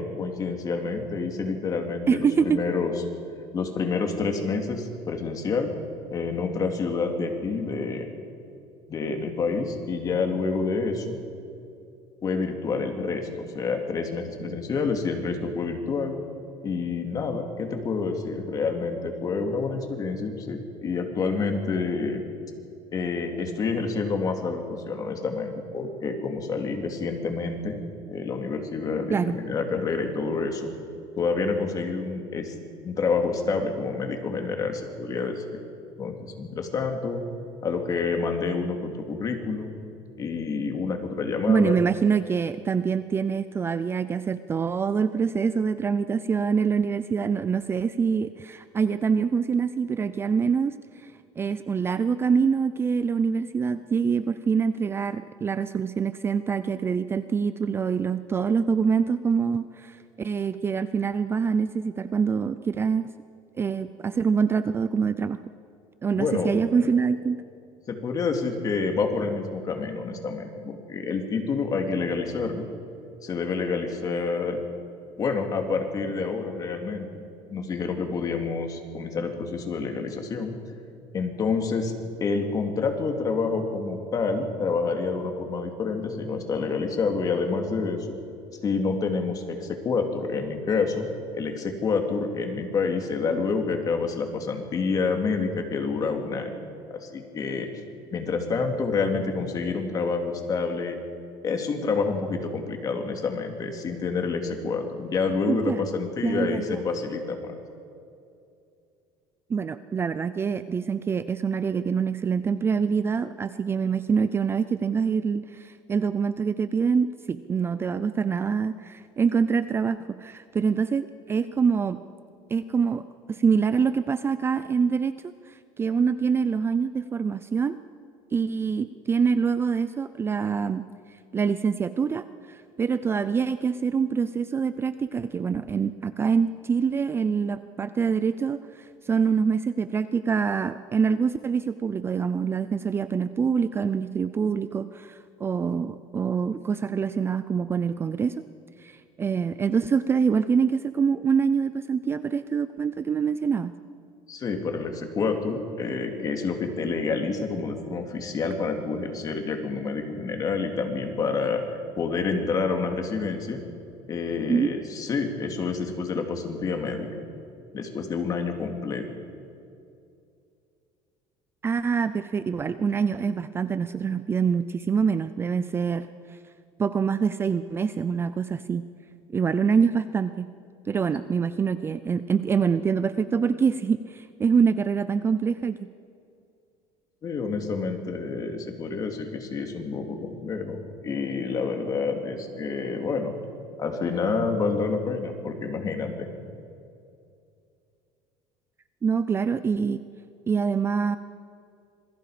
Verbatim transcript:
coincidencialmente, hice literalmente los primeros, los primeros tres meses presencial en otra ciudad de aquí, de, de, de país, y ya luego de eso fue virtual el resto, o sea, tres meses presenciales y el resto fue virtual. Y nada, ¿qué te puedo decir? Realmente fue una buena experiencia, sí. Y actualmente eh, estoy ejerciendo más la locución, honestamente, porque como salí recientemente de la universidad y Claro. terminé la carrera y todo eso, todavía no he conseguido un, es- un trabajo estable como médico general, se podría decir. Entonces, mientras tanto, a lo que mandé uno que otro currículum y una que otra Bueno, y me llamada. imagino que también tienes todavía que hacer todo el proceso de tramitación en la universidad. No, no sé si allá también funciona así, pero aquí al menos es un largo camino que la universidad llegue por fin a entregar la resolución exenta que acredita el título y los, todos los documentos como eh, que al final vas a necesitar cuando quieras eh, hacer un contrato como de trabajo. O no sé si haya Bueno, funcionado distinto. se podría decir que va por el mismo camino, honestamente, porque el título hay que legalizarlo, se debe legalizar, bueno, a partir de ahora realmente. Nos dijeron que podíamos comenzar el proceso de legalización. Entonces, el contrato de trabajo como tal trabajaría de una forma diferente si no está legalizado y además de eso, si no tenemos exequatur. En mi caso, el exequatur en mi país se da luego que acabas la pasantía médica que dura un año. Así que, mientras tanto, realmente conseguir un trabajo estable es un trabajo un poquito complicado, honestamente, sin tener el exequatur. Ya luego de la Claro, pasantía claro, ahí se claro. facilita más. Bueno, la verdad que dicen que es un área que tiene una excelente empleabilidad, así que me imagino que una vez que tengas el, el documento que te piden, sí, no te va a costar nada encontrar trabajo. Pero entonces es como, es como similar a lo que pasa acá en Derecho, que uno tiene los años de formación y tiene luego de eso la, la licenciatura, pero todavía hay que hacer un proceso de práctica que, bueno, en, acá en Chile, en la parte de Derecho, son unos meses de práctica en algún servicio público, digamos, la Defensoría Penal Pública, el Ministerio Público o, o cosas relacionadas como con el Congreso. Eh, entonces ustedes igual tienen que hacer como un año de pasantía para este documento que me mencionabas. Sí, para el exequatur, eh, que es lo que te legaliza como de forma oficial para tu ejercer ya como médico general y también para poder entrar a una residencia. Ujú. Eh, sí, eso es después de la pasantía médica, después de un año completo. Ah, perfecto. Igual un año es bastante, a nosotros nos piden muchísimo menos, deben ser poco más de seis meses, una cosa así. Igual un año es bastante. Pero bueno, me imagino que, en- en- eh, bueno, entiendo perfecto por qué, sí, es una carrera tan compleja que... Sí, honestamente, se podría decir que sí es un poco complejo y la verdad es que, bueno, al final valdrá la pena, porque imagínate. No, claro, y, y además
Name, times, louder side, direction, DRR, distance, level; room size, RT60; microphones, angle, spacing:
voice 1, 0.0-2.9 3.5-5.7 6.1-8.1 8.9-11.2 12.2-16.2 16.6-22.2 22.9-27.8 28.1-30.7 31.2-32.5 32.8-35.6 36.0-37.2 37.6-39.9 40.2-41.8 66.1-66.5 67.9-72.7 73.2-74.6 75.2-77.1 77.5-80.5 81.1-81.9 82.2-88.1 88.6-91.1 91.3-96.6 96.9-97.7 98.1-101.0 101.4-107.6 154.3-163.6 164.1-167.1 167.7-169.1 187.2-190.8 191.0-193.4 193.8-196.3, left 4 dB, 30° left, 4 dB, 2.7 m, -28 dB
voice 2, 2.1-2.6 29.1-29.4 41.5-50.7 51.0-63.1 63.6-65.4 66.0-67.4 105.4-105.8 106.2-106.8 109.5-122.0 122.5-125.1 125.5-127.8 128.3-130.9 131.3-148.4 148.8-153.7 164.5-164.7 171.6-176.1 176.8-178.8 179.3-180.5 180.9-185.8 199.0-200.0 200.5-201.2, right 6 dB, 20° right, 13 dB, 0.5 m, -25 dB
27.0 x 21.0 x 5.1 m, 2.5 s
cardioid pair, 145°, 12 cm